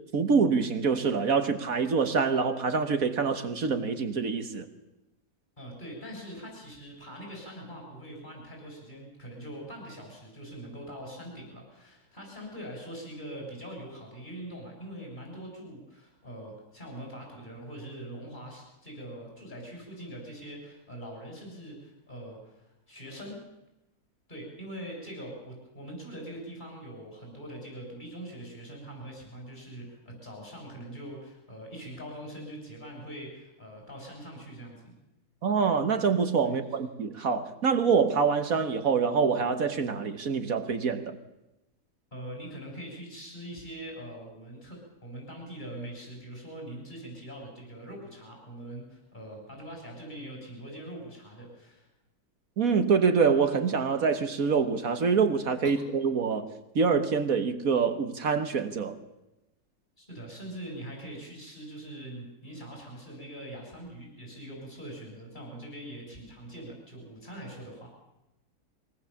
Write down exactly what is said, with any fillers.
徒步旅行就是了，要去爬一座山，然后爬上去可以看到城市的美景，这个意思。呃，对，但是它其实爬那个山的话，不会花你太多时间，可能就半个小时，就是能够到山顶了。它相对来说是一个比较友好的一个运动啦，因为蛮多住呃像我们法土的人，或者是龙华这个住宅区附近的这些呃老人，甚至呃学生，对，因为这个我我们住的这个地方有很多的这个独立中学的学生，他们会喜欢就是呃早上可能就呃一群高中生就结伴会呃到山上去这样子。哦，那真不错，没有对，问题。好，那如果我爬完山以后，然后我还要再去哪里，是你比较推荐的？呃，你可能可以去吃一些呃我们特我们当地的美食，比如说您之前提到的这个肉骨茶，我们呃巴珠巴峡这边也有挺多间肉骨茶的。嗯，对对对，我很想要再去吃肉骨茶，所以肉骨茶可以作为我第二天的一个午餐选择。是的，甚至你还可以去吃，就是你你想要尝试的那个雅桑鱼，也是一个不错的选择，在我们这边也挺常见的。就午餐来说的话，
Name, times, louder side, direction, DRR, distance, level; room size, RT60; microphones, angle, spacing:
voice 1, 0.1-4.7 35.4-41.2 52.6-56.5 56.8-59.0, right 5 dB, 60° right, 8 dB, 1.7 m, -25 dB
voice 2, 5.6-23.4 24.3-34.9 36.4-36.6 42.1-51.9 60.0-67.9, right 1 dB, 25° left, 0 dB, 7.2 m, -43 dB
23.5 x 18.5 x 7.2 m, 0.94 s
omnidirectional pair, 1.7 m